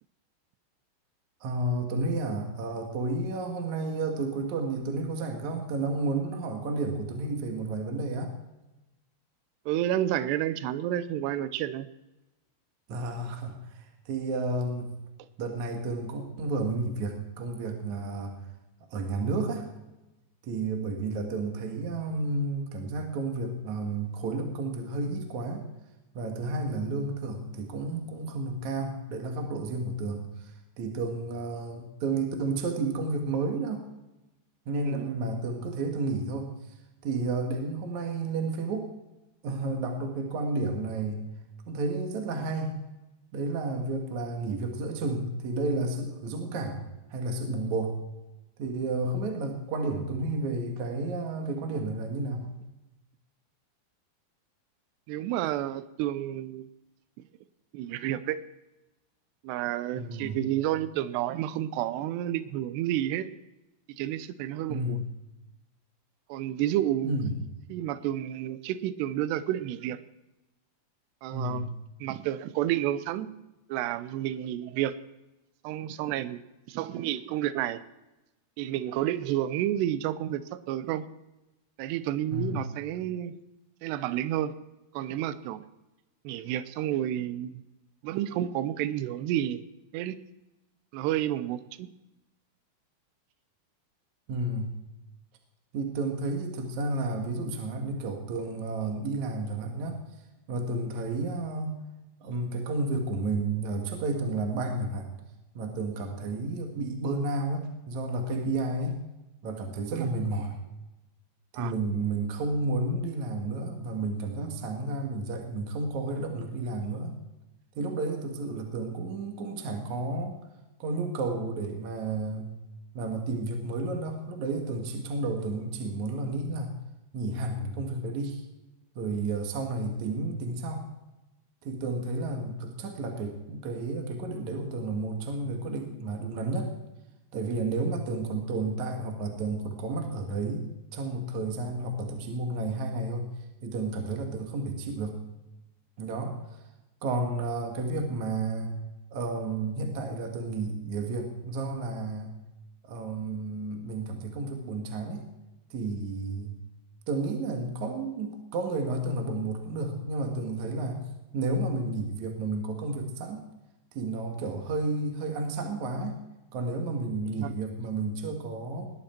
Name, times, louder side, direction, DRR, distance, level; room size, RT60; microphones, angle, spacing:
voice 1, 1.4-8.3 12.9-14.9 15.4-18.4 18.9-19.6 20.4-25.7 26.1-33.8 34.7-36.5 37.0-38.9 39.4-41.2 41.7-42.8 43.3-48.0 48.6-52.6 59.9-60.4 64.7-65.0 67.0-67.4 71.3-71.7 82.3-82.6 94.3-94.7 95.7-100.0 100.5-101.7 102.2-105.1 105.5-109.0 109.4-110.6 111.5-117.1 117.8-120.4 120.8-122.5 122.9-126.8 127.1-128.4 129.0-130.9 131.6-136.7 137.3-143.3 143.6-145.2 146.0-146.3 147.0-148.7 149.1-152.3 152.8-155.3 155.7-156.6 157.1-161.1 161.3-163.4 163.9-166.2 166.5-168.9, right 2 dB, 55° right, 3 dB, 2.6 m, -31 dB
voice 2, 9.7-11.9 34.9-35.1 55.1-56.7 57.7-58.4 59.4-63.3 63.9-65.0 66.3-67.1 67.7-70.0 71.2-71.7 72.0-73.3 73.7-74.9 75.6-76.4 76.7-77.8 78.6-81.1 81.8-83.4 83.8-84.6 84.9-85.6 86.2-87.6 88.0-89.6 89.9-90.2 90.9-91.9 109.9-110.1 111.6-111.7 167.4-167.6, right 12 dB, 80° right, 14 dB, 2.8 m, -30 dB
20.0 x 11.5 x 4.5 m, 0.99 s
omnidirectional pair, 4.9 m